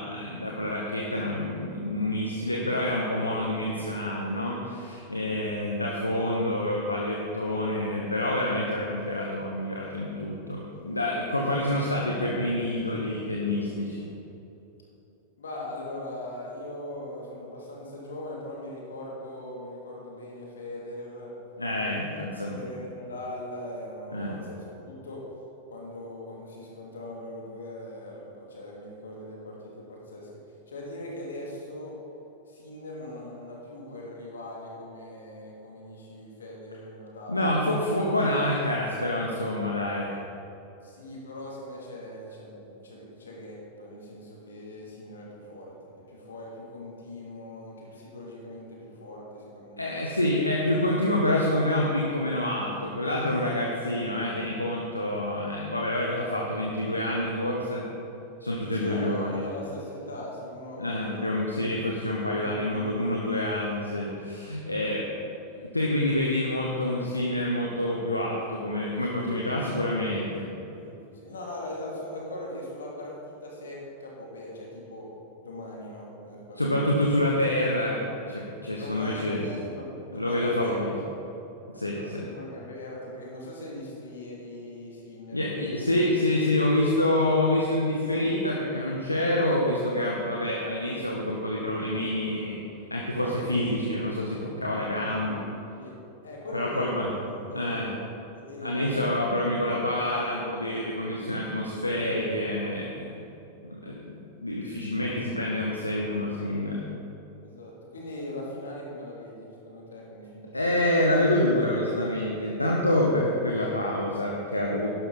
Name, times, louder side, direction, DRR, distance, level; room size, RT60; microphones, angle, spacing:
voice 1, 0.0-14.1 21.6-22.6 24.1-24.4 37.3-40.1 49.8-57.8 58.4-59.5 60.8-65.0 65.5-70.5 76.6-79.4 80.1-80.9 81.7-82.3 85.3-92.6 92.9-95.4 96.5-97.1 97.5-97.9 98.6-103.2 103.6-106.8 110.5-114.9, left 1 dB, 85° left, -2 dB, 1.1 m, -27 dB
voice 2, 15.4-21.3 21.9-22.2 22.6-25.3 25.7-30.3 30.7-32.0 32.5-37.4 37.8-37.9 38.4-38.7 40.8-50.0 50.7-50.8 58.6-61.4 62.0-63.7 69.0-69.6 70.7-75.1 75.4-77.2 78.7-81.1 81.8-85.9 95.8-97.0 97.5-97.9 98.3-99.2 107.4-110.6, left 1 dB, 70° left, -3 dB, 2.9 m, -40 dB
11.5 x 11.5 x 4.1 m, 3.0 s
figure-of-eight pair, 90°, 0 cm